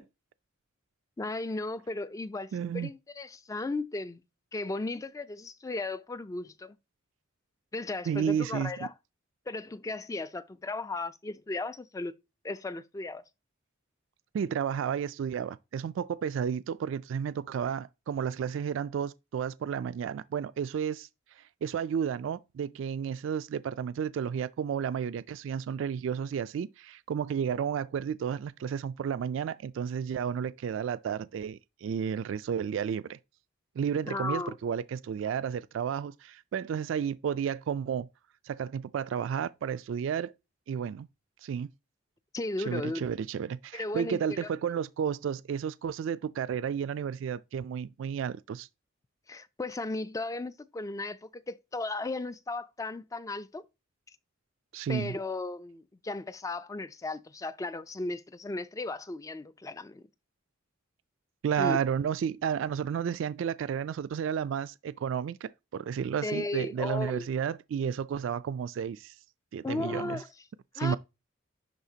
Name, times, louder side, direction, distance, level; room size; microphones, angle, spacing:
voice 1, 1.2-4.2 4.5-6.8 7.7-8.9 9.5-12.1 12.4-13.2 34.1-34.6 42.3-43.1 43.7-44.5 49.3-53.6 54.9-60.0 61.6-61.8 66.2-67.3 69.6-70.3 70.8-71.0, left 2 dB, 15° left, 0.3 m, -35 dB
voice 2, 2.5-2.9 8.1-8.9 14.3-21.1 21.6-33.2 33.8-38.1 38.5-40.3 40.7-41.1 41.4-41.7 42.7-48.7 54.7-55.1 61.4-69.1 69.5-70.2 70.7-71.0, right 7 dB, 70° right, 0.3 m, -32 dB
10.5 x 3.7 x 2.8 m
head